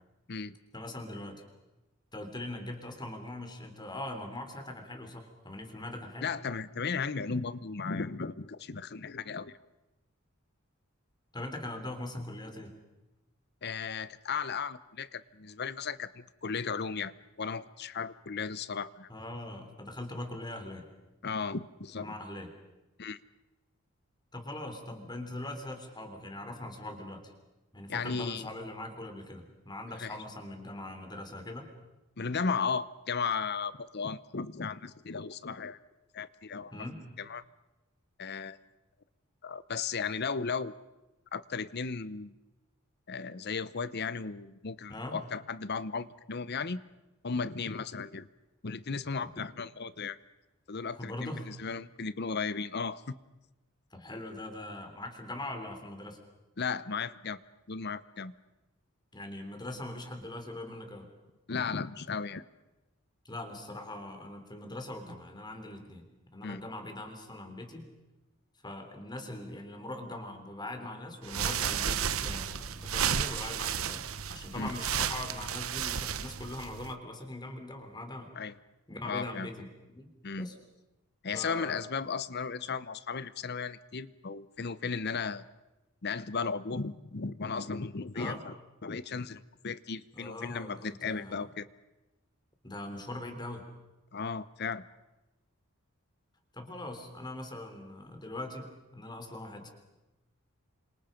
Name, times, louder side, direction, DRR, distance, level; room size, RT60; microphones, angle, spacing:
voice 1, 0.7-1.4 2.1-6.3 11.3-12.7 19.1-20.9 22.0-22.5 24.3-27.3 27.7-31.7 36.7-37.0 44.9-45.2 49.2-49.3 50.9-51.5 53.9-56.2 59.1-61.1 63.2-66.0 66.3-67.9 68.6-78.3 78.9-79.7 79.9-80.6 81.3-81.8 88.1-88.4 90.1-91.5 92.6-93.7 96.5-99.7, left 1 dB, 20° left, 6 dB, 3.3 m, -41 dB
voice 2, 6.2-9.5 13.6-19.1 21.2-22.1 23.0-23.2 27.9-28.5 30.0-30.2 32.2-35.8 36.1-36.8 37.2-37.4 38.2-38.6 39.4-40.7 41.3-42.3 43.1-46.8 47.2-48.3 48.6-50.2 50.7-53.2 56.6-57.4 57.7-58.3 61.5-62.4 66.4-66.6 74.6-74.7 78.3-78.5 79.0-79.5 80.2-80.5 81.2-85.4 86.0-88.5 88.8-91.7 94.1-94.8, left 5 dB, 50° left, 16 dB, 0.8 m, -35 dB
sound 1, 71.2-76.9, right 8 dB, 80° right, 0.9 m, -33 dB
28.5 x 26.0 x 5.2 m, 1.0 s
head